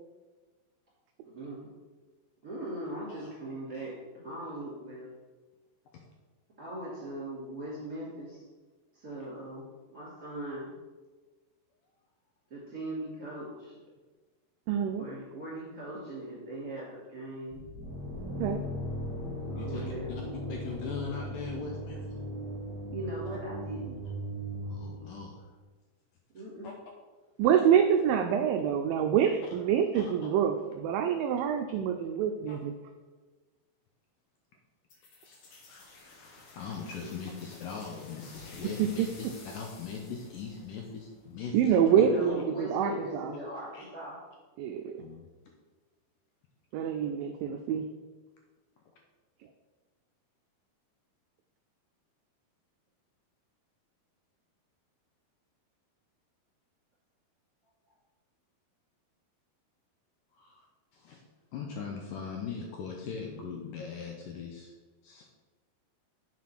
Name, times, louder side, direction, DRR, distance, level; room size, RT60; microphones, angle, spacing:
voice 1, 1.2-1.7 2.4-5.1 6.6-8.4 8.9-9.6 9.9-10.7 12.5-13.8 15.0-17.6 19.5-20.2 22.9-24.0 26.3-26.7 37.0-37.4 41.9-44.2, right 1 dB, 25° right, -5 dB, 3.0 m, -39 dB
voice 2, 14.7-15.1 18.4-18.6 27.4-32.7 38.8-38.9 41.5-43.3 44.6-45.0 46.7-47.8, right 8 dB, 85° right, 6 dB, 2.0 m, -26 dB
sound 1, 17.5-25.4, equal, 10° right, 1.9 m, -38 dB
voice 3, 19.6-20.2 20.5-22.1 23.3-23.4 24.6-25.4 26.6-26.7 29.9-30.3 32.5-32.6 36.6-42.4 43.7-43.9 45.0-45.3 60.3-60.7 60.9-61.2 61.5-64.7 65.0-65.2, left 5 dB, 75° left, 1 dB, 2.1 m, -40 dB
sound 2, 34.9-41.5, left 3 dB, 60° left, 1.4 m, -52 dB
7.7 x 6.0 x 5.8 m, 1.3 s
omnidirectional pair, 4.6 m